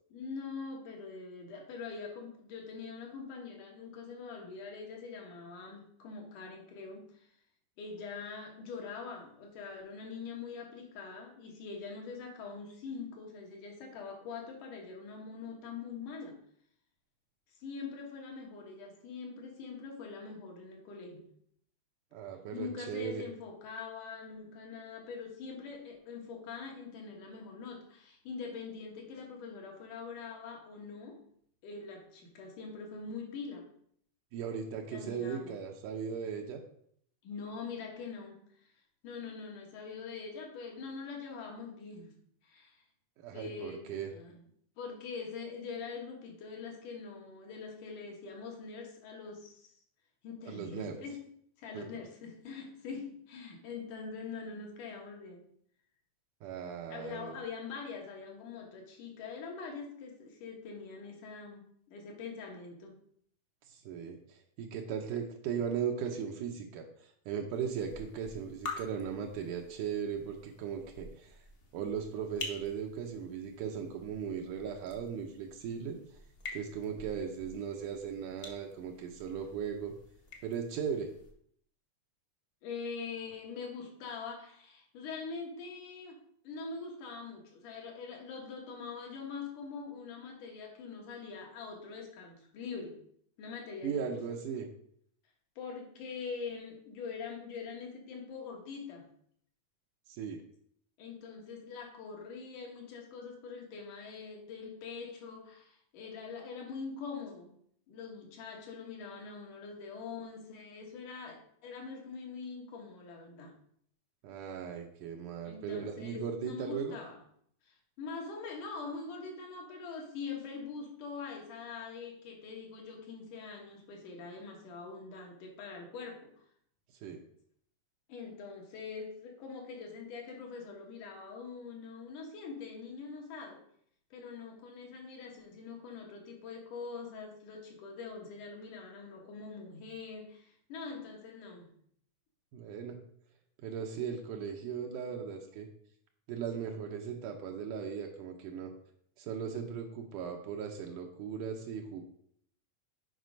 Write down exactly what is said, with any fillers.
No, pero de verdad, pero había, com- yo tenía una compañera, nunca se me va a olvidar, ella se llamaba como Karen, creo. Ella lloraba, o sea, era una niña muy aplicada y si ella no se sacaba un cinco, o sea, si ella sacaba cuatro, para ella era una nota muy mala. Siempre fue la mejor, ella siempre, siempre fue la mejor en el colegio. Ah, pero Nunca se chévere. desenfocaba, nunca nada, pero siempre eh, enfocada en tener la mejor nota. Independiente que la profesora fuera brava o no, eh, la chica siempre fue muy pila. ¿Y ahorita a qué La se dedica? admiraba. ¿Has sabido de ella? No, mira que no. No, no, no, no he sabido de ella, pero no nos la llevábamos bien. Ay, ¿por Eh, qué? porque ese, yo era del grupito de las que no, de las que le decíamos nerds a los A los nerds. inteligentes, o sea, a los nerds. Sí. Entonces no, no nos caíamos bien. Había, Ah, habían varias, habían como otra chica, eran varias que, se- que tenían esa, ese pensamiento. sí. ¿Y qué tal te, te iba en educación física? A mí me parecía que educación física era una materia chévere porque como que o los profesores de educación física son como muy relajados, muy flexibles. Entonces como que a veces no se hace nada, como que es solo juego. Pero es chévere. Eh, me gustaba, realmente no me gustaba mucho, o sea, era, era- lo, lo tomaba yo más como una materia que uno salía a otro descanso, libre, una materia Sí, libre, algo así. porque yo era, yo era en ese tiempo gordita. Sí. Entonces la corría y muchas cosas por el tema de- del pecho. Era, la- era muy incómodo. Los muchachos lo miraban a uno, los de once. Eso era, era muy, muy, muy incómodo, la verdad. Ay, qué mal. Pero la- ¿y Entonces no me gordita luego? gustaba. Más o menos, no, muy gordita no, pero siempre el busto a esa edad de, ¿qué te digo yo? Quince años, pues era demasiado abundante para el cuerpo. Sí. Entonces, como que yo sentía que el profesor lo miraba a uno, uno siente, el niño no sabe, pero no con esa admiración, sino con otro tipo de cosas. Los chicos de once ya lo miraban a uno como mujer. No, entonces no. Bueno. Pero sí, el colegio, la verdad es que de las mejores etapas de la vida, como que uno solo se preocupaba por hacer locuras y jugar.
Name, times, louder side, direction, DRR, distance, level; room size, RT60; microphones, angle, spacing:
voice 1, 0.1-7.3 7.8-16.4 17.6-21.3 22.5-31.2 31.6-33.7 34.9-35.6 37.2-38.7 39.0-42.1 42.4-42.8 43.3-44.4 44.8-49.7 50.2-51.3 51.6-55.4 56.9-63.0 82.6-86.2 86.4-93.0 93.4-94.1 95.6-99.1 101.0-107.5 107.9-113.6 115.4-117.2 117.6-126.3 128.1-133.6 134.1-141.7, left 5 dB, 75° left, 1 dB, 3.2 m, -43 dB
voice 2, 22.1-23.2 34.3-36.6 43.2-44.1 50.5-51.0 51.7-51.9 56.4-57.4 63.7-71.4 71.7-76.0 76.5-79.9 80.4-81.1 93.8-94.7 100.1-100.4 114.2-117.0 127.0-127.2 142.5-143.0 143.6-145.7 146.3-148.7 149.2-152.0, right 7 dB, 80° right, 2 dB, 2.4 m, -38 dB
sound 1, 67.5-81.3, left 3 dB, 50° left, 1.1 m, -48 dB
7.9 x 5.2 x 5.2 m, 0.65 s
omnidirectional pair, 3.6 m